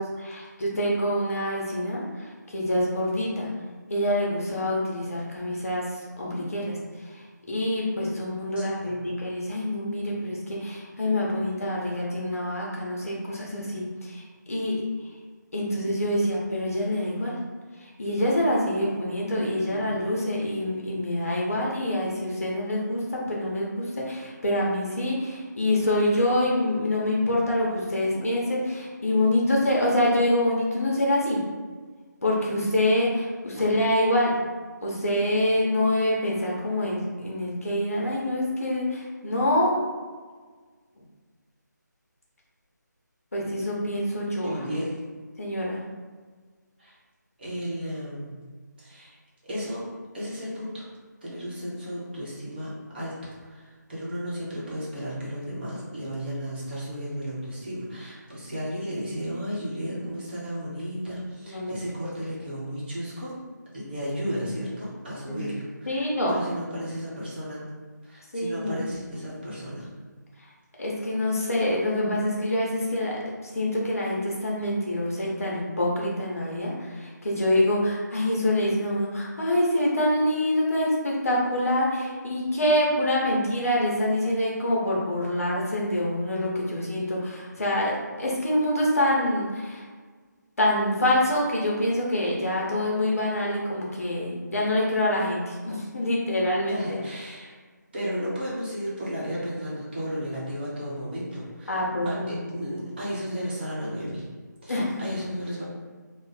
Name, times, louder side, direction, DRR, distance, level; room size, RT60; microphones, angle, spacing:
voice 1, 0.0-3.5 3.9-5.8 6.2-6.8 7.1-7.2 7.5-14.7 15.5-17.4 17.8-31.4 32.2-34.3 34.8-39.7 43.3-44.6 45.4-45.8 61.5-62.2 65.3-65.4 65.9-66.4 68.3-68.8 70.8-73.2 73.5-89.8 90.6-96.8 101.7-102.4 104.7-105.0, left 1 dB, 50° left, -4 dB, 0.8 m, -26 dB
voice 2, 8.5-8.9 19.6-19.9 33.5-33.7 44.4-44.9 46.8-46.9 47.4-48.4 48.8-49.2 49.4-49.8 50.1-50.9 51.2-63.3 63.7-67.6 68.0-69.9 96.7-97.5 97.9-104.2 104.6-105.6, equal, 30° right, -7 dB, 0.9 m, -34 dB
3.0 x 2.1 x 4.0 m, 1.5 s
figure-of-eight pair, 160°, 10 cm